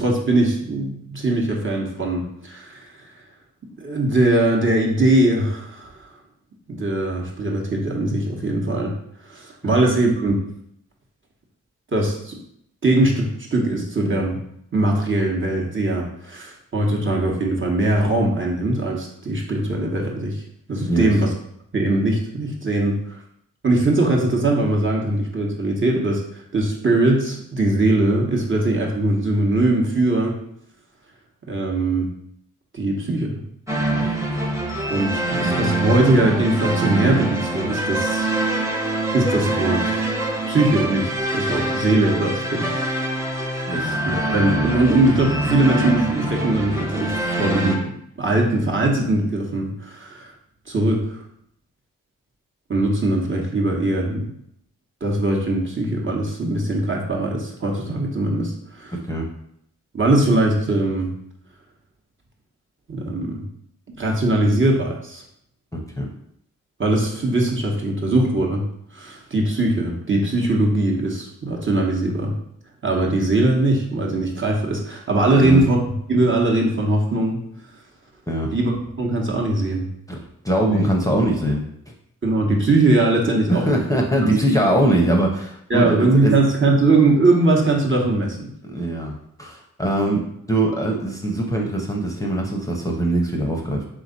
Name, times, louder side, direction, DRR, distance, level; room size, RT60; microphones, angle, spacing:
voice 1, 0.0-2.9 3.8-5.9 6.7-8.9 9.3-10.5 11.9-12.4 12.8-14.4 14.7-20.4 20.7-21.3 21.7-23.2 23.6-30.4 31.5-32.1 32.7-33.4 34.9-38.3 39.1-40.0 40.5-42.7 43.7-47.1 47.4-50.3 50.7-51.2 52.7-54.3 55.0-59.0 59.9-61.1 62.9-63.4 63.9-65.2 66.8-68.6 68.9-72.4 72.8-75.8 76.1-77.4 78.5-79.9 80.7-80.9 82.2-83.8 84.5-84.6 85.7-88.5, right 2 dB, 35° right, -1 dB, 1.2 m, -21 dB
sound 1, 33.7-47.8, right 2 dB, 10° right, 1.0 m, -24 dB
voice 2, 43.7-44.0 59.1-59.3 65.7-66.1 75.3-75.6 78.3-78.5 80.1-81.6 83.5-86.3 88.7-90.2 90.5-93.9, right 1 dB, 10° left, -1 dB, 0.9 m, -22 dB
3.6 x 3.1 x 4.0 m, 0.73 s
supercardioid pair, 45°, 35 cm